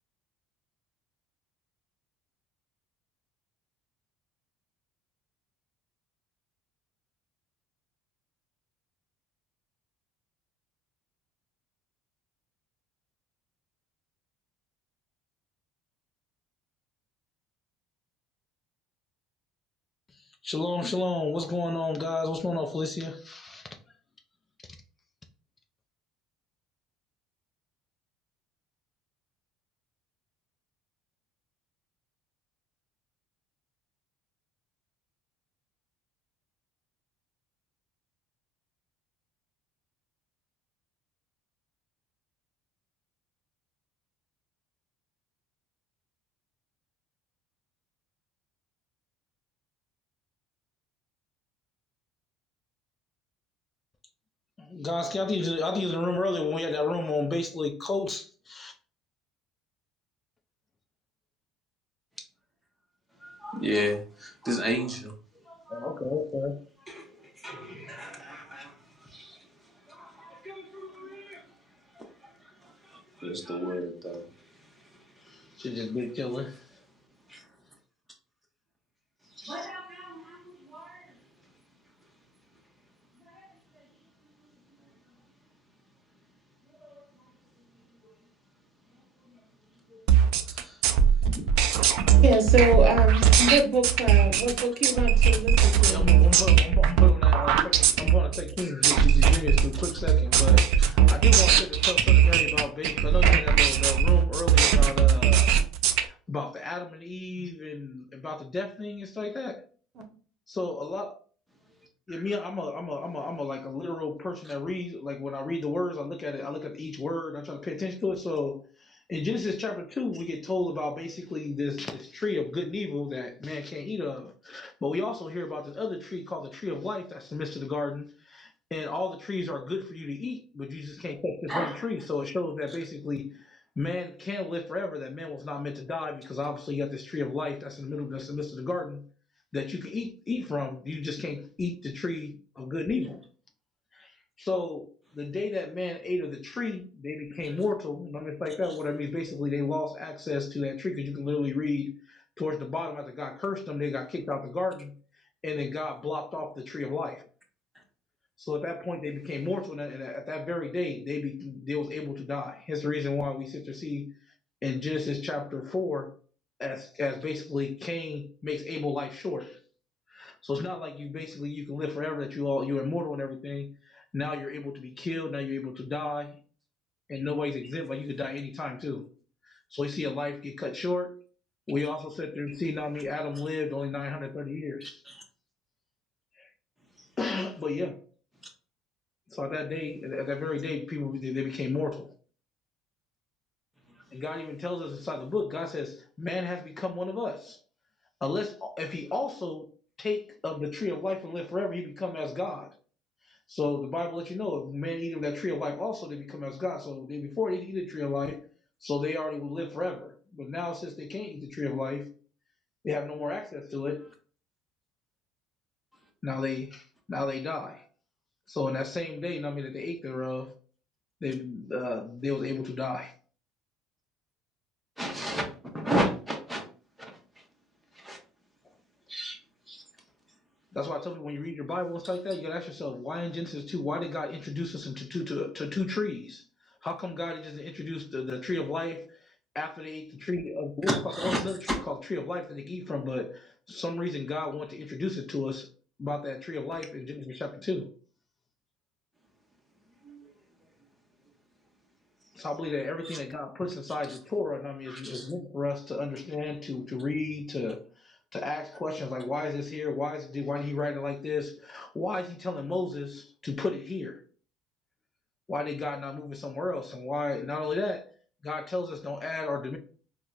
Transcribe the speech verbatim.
Shalom, shalom. What's going on, guys? What's going on, Felicia? Guys, I think you I think in the room earlier when we had that room on basically coats. Yeah, this is Angel. Okay, okay. That's the weird thing. She just big killer. Yeah, so um, what book, uh, what book you want to listen to? I'm, I'm, I'm, I'm, I'm going to take these videos for a quick second, but I do want to tell something about baby. I know you had that room earlier about uh, about the Adam and Eve and about the death thing and stuff like that. So a lot. Yeah, me, I'm a, I'm a, I'm a, I'm a like a literal person that reads. Like when I read the words, I look at it. I look at each word. I try to pay attention to it. So in Genesis chapter two, we get told about basically this this tree of good and evil that man can't eat of. But we also hear about this other tree called the tree of life that's in the midst of the garden, and all the trees are good for you to eat, but you just can't touch this one tree. So it shows that basically man can live forever. That man was not meant to die because obviously you got this tree of life that's in the middle, that's in the midst of the garden, that you can eat eat from. You just can't eat the tree of good and evil. So the day that man ate of the tree, they became mortal. I mean, it's like that. What I mean, basically, they lost access to that tree because you can literally read towards the bottom after God cursed them, they got kicked out of the garden, and then God blocked off the tree of life. So at that point, they became mortal, and at that very day, they be, they was able to die. Hence the reason why we sit to see in Genesis chapter four, as as basically Cain makes Abel life short. So it's not like you basically you can live forever, that you all you're immortal and everything. Now you're able to be killed. Now you're able to die, and nobody's exempt. Like you could die anytime too. So we see a life get cut short. We also sit there and see now me Adam lived only nine hundred thirty years. But yeah, so at that day, at that very day, people they, they became mortal. And God even tells us inside the book. God says, "Man has become one of us, unless if he also take of the tree of life and live forever, he become as God." So the Bible lets you know if men eat of that tree of life also, they become as God. So they before they eat the tree of life, so they already will live forever. But now since they can't eat the tree of life, they have no more access to it. Now they now they die. So in that same day, not mean that they ate thereof, they uh, they was able to die. That's why I tell people when you read your Bible and stuff like that, you gotta ask yourself, why in Genesis two, why did God introduce us into two to, to two trees? How come God just introduced the, the tree of life after they ate the tree of another tree called the tree of life that they eat from? But for some reason God wanted to introduce it to us about that tree of life in Genesis chapter two. So I believe that everything that God puts inside the Torah, I mean, is, is meant for us to understand, to to read, to to ask questions like, why is this here? Why is it? Why did he write it like this? Why is he telling Moses to put it here? Why did God not move it somewhere else? And why? Not only that, God tells us don't add or diminish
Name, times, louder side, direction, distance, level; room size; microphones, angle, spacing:
voice 1, 20.4-23.7 54.6-58.7 65.7-66.6 75.3-76.6 95.9-105.6 106.3-109.6 110.5-111.2 112.1-139.0 139.5-143.2 143.9-144.1 144.4-144.9 145.1-154.9 155.4-157.3 158.4-164.1 164.6-166.1 166.6-169.6 170.1-176.4 177.1-179.1 179.7-181.2 181.7-185.0 186.4-186.5 187.2-188.0 189.3-192.1 194.1-197.6 198.2-199.7 200.0-202.7 203.5-208.4 208.8-212.1 212.8-214.1 216.2-217.8 218.5-220.5 221.2-223.1 230.7-236.4 236.8-239.1 239.6-241.6 241.9-245.7 246.0-247.9 252.4-257.8 258.3-264.2 265.5-268.1 268.4-269.8, left 3 dB, 20° left, 0.3 m, -33 dB
voice 2, 63.2-65.1 65.5-65.9 66.8-71.4 71.9-74.3 74.6-75.1 77.3-77.5 79.3-81.1 83.2-83.6 86.8-87.0 89.9-90.0 90.4-90.8 91.2-91.4 97.7-97.9 98.6-99.2 99.7-100.0 107.4-107.5 112.1-112.3 114.4-114.5 131.5-131.9 132.7-132.8 147.4-147.6 148.6-148.8 183.3-183.4 184.8-185.2 187.0-187.1 225.0-225.4 225.7-226.6 227.0-227.2 227.9-228.2 229.1-229.4 229.7-229.8 240.9-241.8 250.0-250.3 253.0-253.2 254.1-254.2 254.9-255.3, equal, 5° right, 0.8 m, -35 dB
sound 1, 90.1-106.0, right 8 dB, 80° right, 0.3 m, -19 dB
voice 3, 92.2-96.0, right 2 dB, 50° right, 0.8 m, -25 dB
4.3 x 2.1 x 2.3 m
cardioid pair, 125°, 0 cm